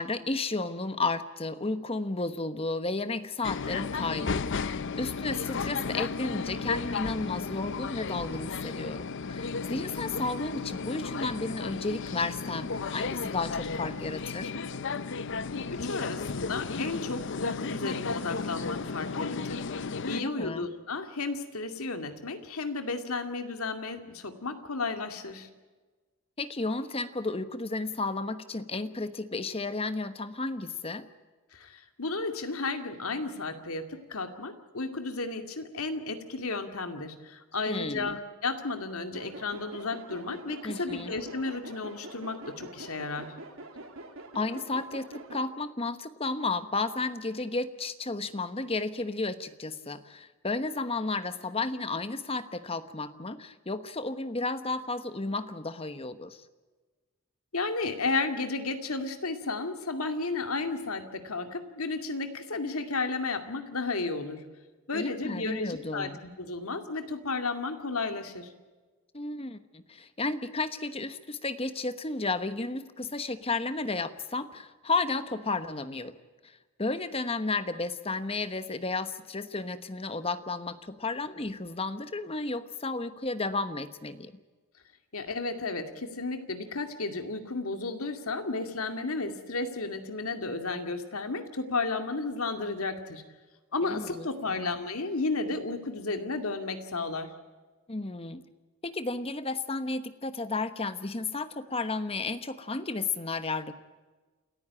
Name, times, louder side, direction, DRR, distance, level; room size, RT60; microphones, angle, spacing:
voice 1, 0.0-14.5 20.1-20.7 26.4-31.1 37.6-38.2 40.6-41.1 44.3-56.4 64.9-66.2 69.1-76.2 76.4-84.3 93.8-94.7 97.9-98.4 98.8-103.7, left 3 dB, 25° left, 11 dB, 1.1 m, -33 dB
sound 1, 3.4-20.2, left 4 dB, 55° left, 0.7 m, -34 dB
voice 2, 15.4-19.6 20.1-25.5 31.5-43.3 57.5-64.4 64.9-66.1 66.4-68.5 85.1-93.2 93.7-97.3, left 3 dB, 80° left, 7 dB, 2.4 m, -33 dB
sound 2, 39.1-45.5, right 2 dB, 70° right, 3.2 m, -45 dB
29.0 x 14.5 x 8.7 m, 1.3 s
head